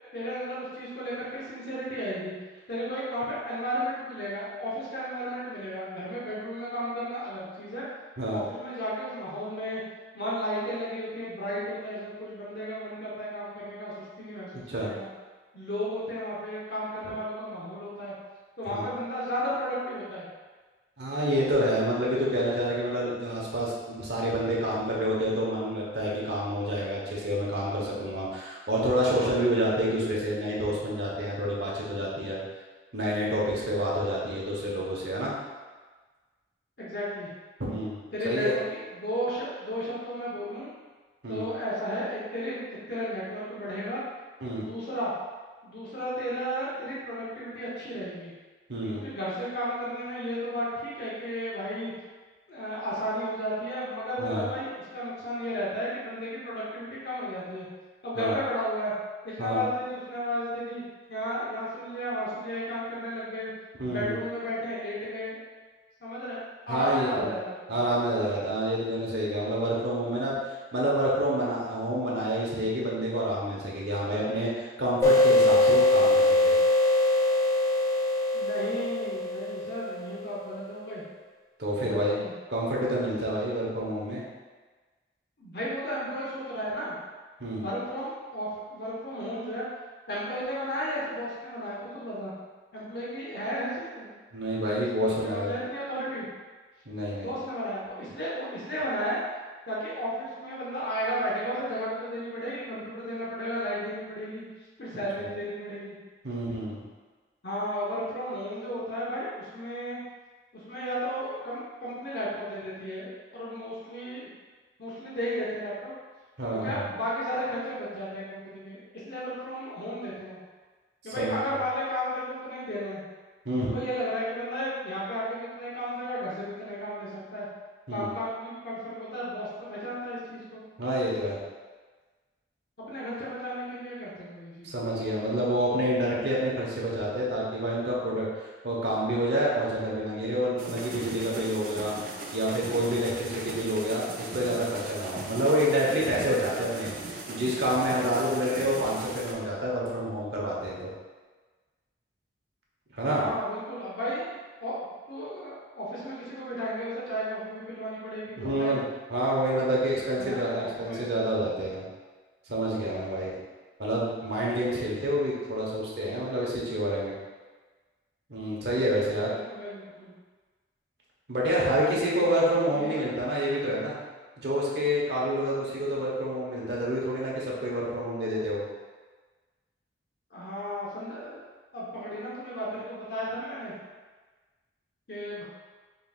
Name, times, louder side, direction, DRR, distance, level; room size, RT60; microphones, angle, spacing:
voice 1, 0.1-2.3 2.7-7.8 8.3-9.8 10.1-15.1 15.5-18.1 18.6-20.3 36.8-37.3 38.1-40.7 41.3-44.0 44.5-45.1 45.6-48.3 48.9-51.9 52.5-57.7 58.0-58.9 59.2-60.8 61.1-63.5 63.8-65.4 66.0-66.4 66.7-67.8 78.3-81.0 81.8-82.3 85.4-86.9 87.6-89.6 90.1-92.3 92.7-94.1 95.0-96.2 97.2-99.2 99.7-104.4 104.8-105.9 107.4-110.0 110.5-114.3 114.8-115.9 116.5-118.8 119.0-120.4 121.0-123.0 123.7-127.5 127.9-130.6 132.8-134.7 153.2-154.3 154.6-158.8 160.2-161.1 169.3-170.1 172.7-173.1 180.3-181.4 181.7-183.7 185.1-185.4, equal, 60° left, -7 dB, 1.0 m, -34 dB
voice 2, 21.0-32.4 32.9-35.4 37.7-38.5 41.2-41.5 44.4-44.6 48.7-49.0 54.2-54.5 58.1-58.4 59.4-59.6 63.8-64.2 66.7-67.3 67.7-70.4 70.7-76.6 81.6-82.1 82.5-84.2 87.4-87.6 94.3-95.5 96.8-97.3 105.2-105.3 106.2-106.8 116.4-116.8 121.0-121.4 123.4-123.8 127.9-128.1 130.8-131.4 134.6-138.3 138.6-141.9 142.3-146.9 147.3-150.9 152.9-153.3 158.4-158.8 159.1-161.8 162.5-163.3 163.8-167.1 168.3-169.3 171.3-174.0 174.4-178.6, equal, 75° right, -4 dB, 1.0 m, -28 dB
sound 1, 75.0-80.3, left 2 dB, 20° left, 0.4 m, -23 dB
sound 2, 140.6-149.3, right 2 dB, 50° right, 0.5 m, -39 dB
5.5 x 3.2 x 2.4 m, 1.3 s
head